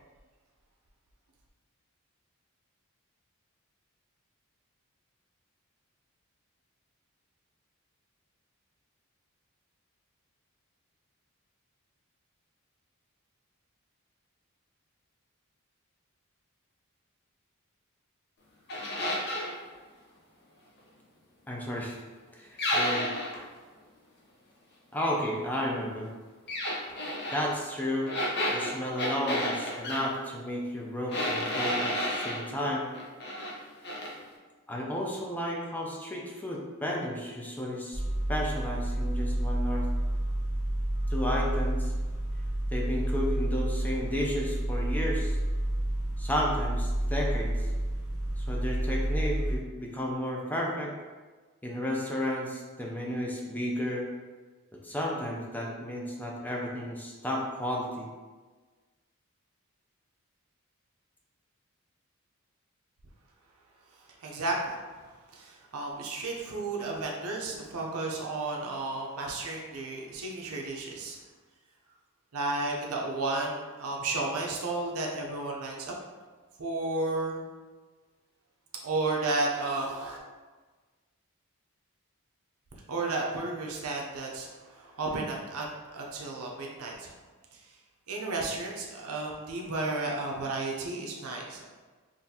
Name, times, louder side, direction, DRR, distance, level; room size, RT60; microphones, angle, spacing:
sound 1, 18.7-19.5 22.6-23.4 26.5-27.4 28.1-30.0 31.1-32.4 32.9-33.5 33.8-34.1, left 1 dB, 50° left, 0.7 m, -31 dB
voice 1, 21.5-22.0 22.3-23.1 24.9-26.1 27.3-28.1 28.5-32.9 34.7-38.0 38.3-39.9 41.1-41.9 42.7-45.4 46.2-47.7 48.4-50.9 51.6-54.1 54.7-58.1, equal, 10° left, -2 dB, 0.4 m, -32 dB
sound 2, 37.9-49.6, right 1 dB, 85° left, 1.2 m, -30 dB
voice 2, 64.2-64.8 65.0-71.2 72.3-75.9 76.6-77.4 78.8-80.2 82.9-87.1 88.1-91.7, right 2 dB, 80° right, -1 dB, 0.6 m, -33 dB
3.9 x 2.6 x 2.7 m, 1.4 s
head